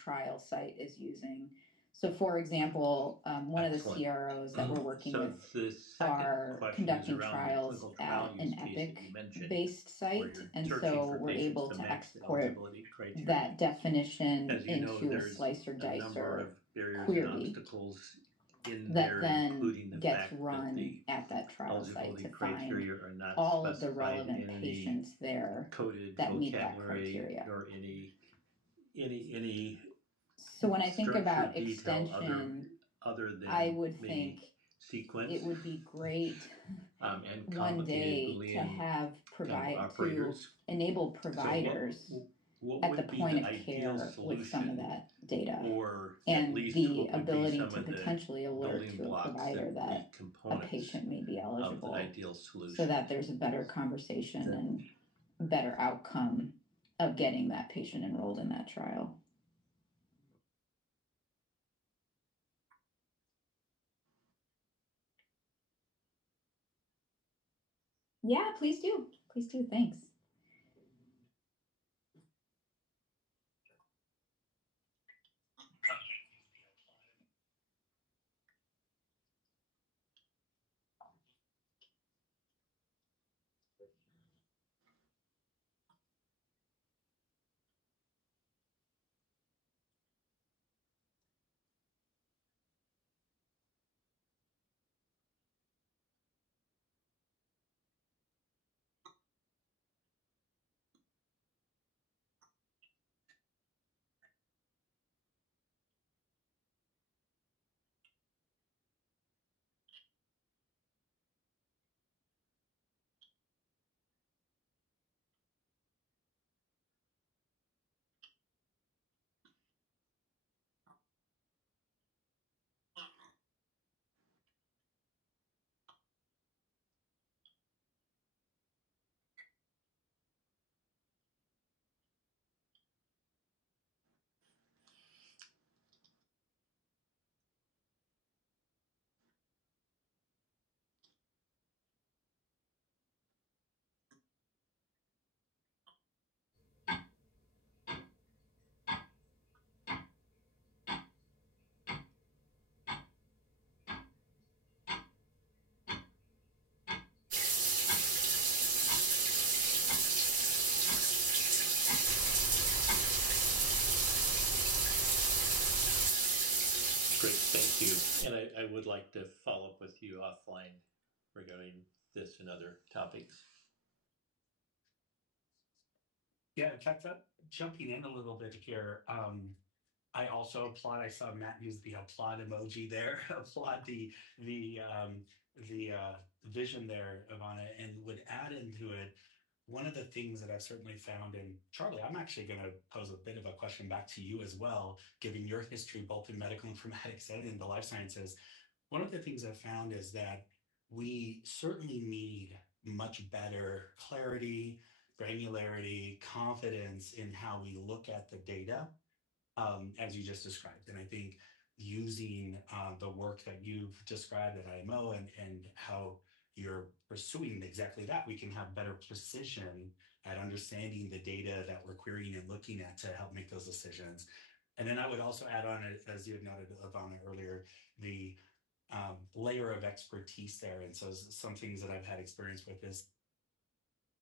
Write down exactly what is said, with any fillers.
trial site is using. So, for example, um, one Excellent. of the C R Os that we're working so with are conducting trials trial at an Epic-based site, and so we're able to export that definition into know, a slice or dice or query in that there, then the gets run that at that trial site to find all of the relevant patients there that meet that criteria. Or any, any, any So when I think about extension, other, other than I would think sequence, it would be great um, and one day to have provide to enable providers so what, what at the point the of care with some of that data, or and the ability to potentially alert to a provider that a patient may be eligible, so that there's a better conversation yeah. and better outcome of getting that patient enrolled in that trial. Yeah, please do. Please do. Thanks. Great, thank you. And I, I would like to follow up with you offline regarding this and other topics. Yeah, in fact, that, jumping in a little bit here, um, I also applaud. I saw Matt use the applaud emoji there. applaud the the um, the uh, vision there, Ivana, and would add into it. One of the things that I've certainly found, and Charlie, I'm actually going to pose a bit of a question back to you as well, given your history both in medical informatics and in the life sciences. One of the things I've found is that we certainly need much better clarity, granularity, confidence in how we look at the data, um, as you just described. And I think using uh, the work that you've described at I M O and, and how you're pursuing exactly that, we can have better precision at understanding the data that we're querying and looking at to help make those decisions. And then I would also add on, as you had noted, Ivana, earlier, the um, layer of expertise there. And so some things that I've had experience with is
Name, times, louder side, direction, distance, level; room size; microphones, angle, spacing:
voice 1, 0.0-1.5 1.9-5.3 6.0-9.1 9.4-12.0 12.3-12.5 13.1-16.4 16.9-17.6 18.9-22.1 22.4-22.8 23.4-25.7 26.2-27.4 30.4-32.6 33.5-34.4 35.3-36.9 37.5-40.3 40.7-41.9 42.8-45.7 46.3-50.0 50.5-52.1 52.8-54.8 55.4-56.5 57.0-59.1 68.2-69.1 69.3-70.0 75.8-76.2, left 1 dB, 20° left, 0.4 m, -36 dB
voice 2, 3.6-4.0 4.5-6.3 6.6-9.6 10.2-13.5 14.5-15.5 15.8-17.4 17.7-18.2 18.6-20.3 20.7-21.0 21.7-23.4 23.6-25.0 25.7-28.1 28.8-29.9 31.0-32.7 33.0-33.7 34.0-34.3 34.8-35.7 36.2-36.5 37.0-38.8 39.4-40.5 41.4-42.3 42.6-44.8 45.6-48.1 48.6-50.0 50.4-51.0 51.6-53.1 54.4-54.6 123.0-123.3 135.0-135.3 166.7-170.8 171.4-171.8 172.1-173.5, right 3 dB, 75° right, 0.6 m, -41 dB
sound 1, 146.9-147.1 147.9-148.1 148.9-149.0 149.9-150.1 150.9-151.1 151.9-152.0 152.9-153.0 153.9-154.1 154.9-155.0 155.9-156.1 156.9-157.0 157.9-158.1 158.9-159.1 159.9-160.1 160.9-161.0 161.9-162.0 162.9-163.1, left 1 dB, 40° left, 0.8 m, -40 dB
sound 2, 157.3-168.2, right 4 dB, 40° right, 0.7 m, -31 dB
sound 3, 162.1-166.1, equal, 5° right, 0.9 m, -41 dB
voice 3, 176.6-179.5 180.1-189.3 189.7-200.4 200.9-208.9 209.6-216.2 216.6-228.5 228.9-233.0, left 4 dB, 75° left, 0.5 m, -43 dB
2.2 x 2.0 x 3.0 m
head